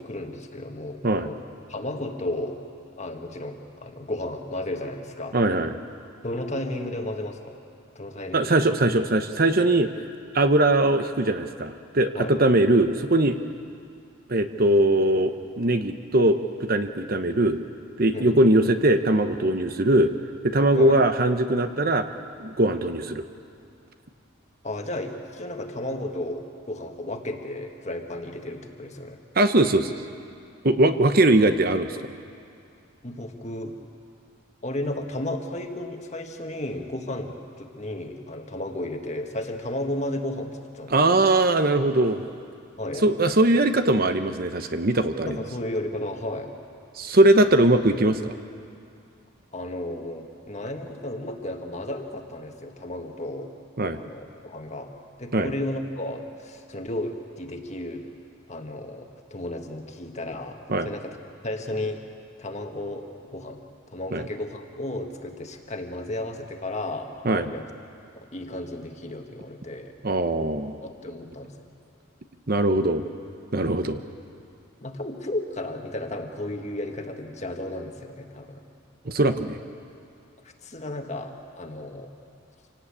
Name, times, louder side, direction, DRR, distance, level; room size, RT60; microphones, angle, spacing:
voice 1, 0.0-1.4 1.7-2.6 3.0-5.4 6.2-7.6 7.9-8.6 12.1-12.4 18.1-18.4 20.7-21.0 24.6-29.2 33.0-33.8 34.6-41.2 42.8-43.3 45.2-46.5 49.5-53.5 53.9-54.9 55.2-58.2 58.5-60.6 60.8-61.2 61.4-62.0 62.4-63.6 63.9-67.6 68.1-69.9 70.8-71.6 74.8-78.6 80.4-82.1, left 1 dB, 35° left, 4 dB, 1.7 m, -33 dB
voice 2, 5.3-5.7 8.3-9.9 10.3-13.4 14.3-17.6 18.0-20.1 20.4-22.1 22.4-23.2 29.4-29.9 30.6-32.0 40.9-42.2 43.0-45.4 47.0-48.3 53.8-54.0 55.3-55.5 60.7-60.9 64.1-64.2 67.2-67.5 70.0-70.7 72.5-73.0 73.5-74.0 79.0-79.6, right 1 dB, 45° right, 8 dB, 0.9 m, -21 dB
26.5 x 18.0 x 8.7 m, 2.4 s
head